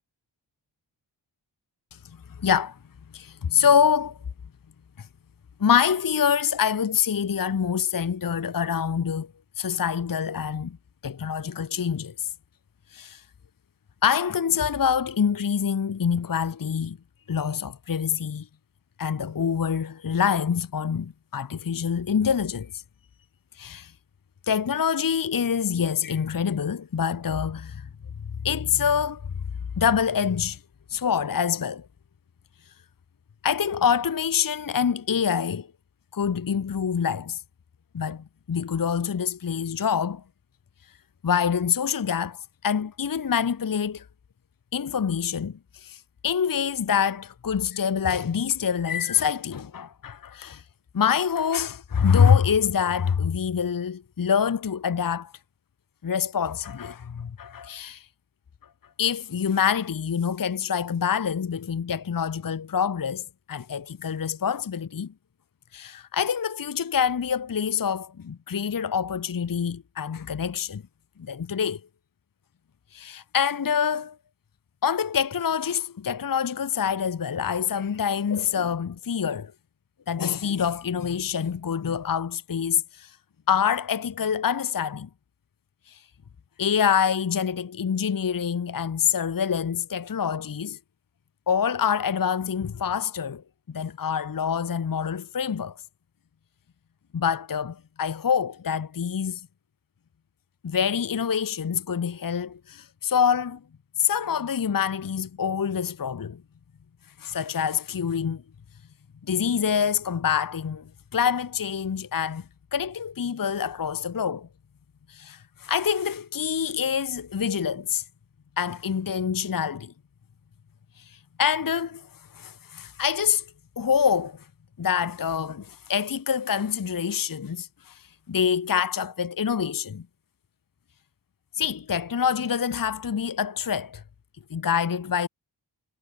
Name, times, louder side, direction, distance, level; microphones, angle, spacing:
voice 1, 2.4-2.8 3.1-4.2 5.0-5.1 5.6-9.3 9.6-10.8 11.0-12.3 12.9-13.2 14.0-17.0 17.3-18.5 19.0-22.8 23.6-23.9 24.5-27.9 28.4-29.2 29.8-30.6 30.9-31.9 33.4-35.7 36.1-37.4 37.9-40.2 41.2-44.0 44.7-50.6 50.9-55.3 56.0-58.1 59.0-65.1 65.7-70.8 71.2-71.8 72.9-74.2 74.8-79.5 80.1-83.1 83.5-85.1 85.9-86.0 86.6-90.8 91.5-93.4 93.7-95.8 97.1-99.4 100.6-103.6 104.0-106.4 107.2-108.4 109.3-110.8 111.1-112.4 112.7-114.5 115.1-118.0 118.6-119.9 121.0-121.1 121.4-122.0 122.3-123.4 123.8-124.4 124.8-130.0 131.5-134.0 134.5-135.3, left 7 dB, 45° left, 0.8 m, -26 dB
cardioid pair, 40°, 47 cm